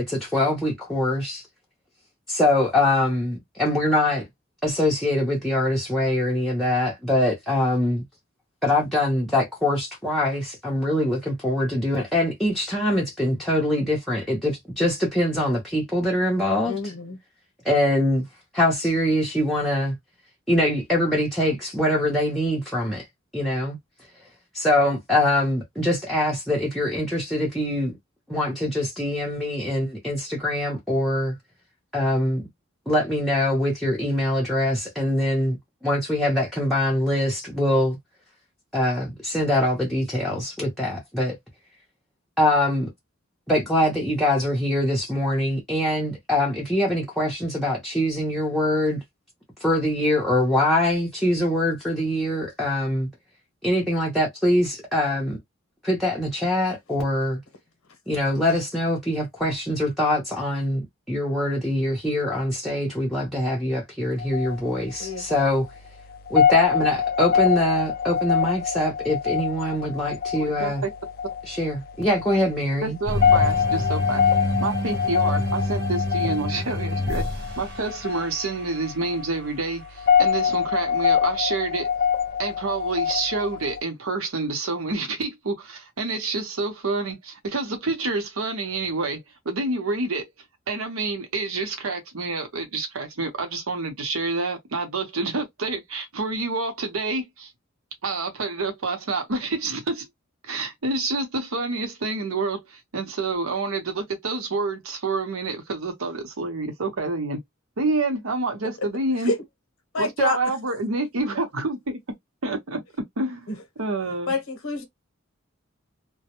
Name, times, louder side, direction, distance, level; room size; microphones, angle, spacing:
voice 1, 0.0-1.4 2.3-4.3 4.6-8.0 8.6-16.9 17.6-18.2 18.5-20.0 20.5-23.0 23.3-23.8 24.5-28.0 28.3-31.4 31.9-32.5 32.9-38.0 38.7-41.4 42.4-42.9 43.5-49.0 49.6-53.1 53.6-55.4 55.8-57.4 58.1-65.7 66.3-70.8 71.5-73.0, left 1 dB, ahead, 0.6 m, -23 dB
voice 2, 16.6-17.2 65.0-65.3 109.2-109.4 109.9-110.4 114.3-114.8, left 3 dB, 80° left, 0.8 m, -26 dB
sound 1, 64.2-83.8, left 7 dB, 45° left, 0.3 m, -25 dB
voice 3, 70.4-70.9 72.8-74.2 74.6-77.2 77.6-81.9 82.4-89.2 89.4-90.2 90.7-97.5 98.0-100.1 100.4-107.4 107.8-109.3 110.0-112.0 112.4-112.8 113.2-114.4, right 3 dB, 85° right, 0.8 m, -28 dB
sound 2, 73.1-79.4, left 1 dB, 55° right, 0.9 m, -28 dB
2.2 x 2.0 x 2.8 m
head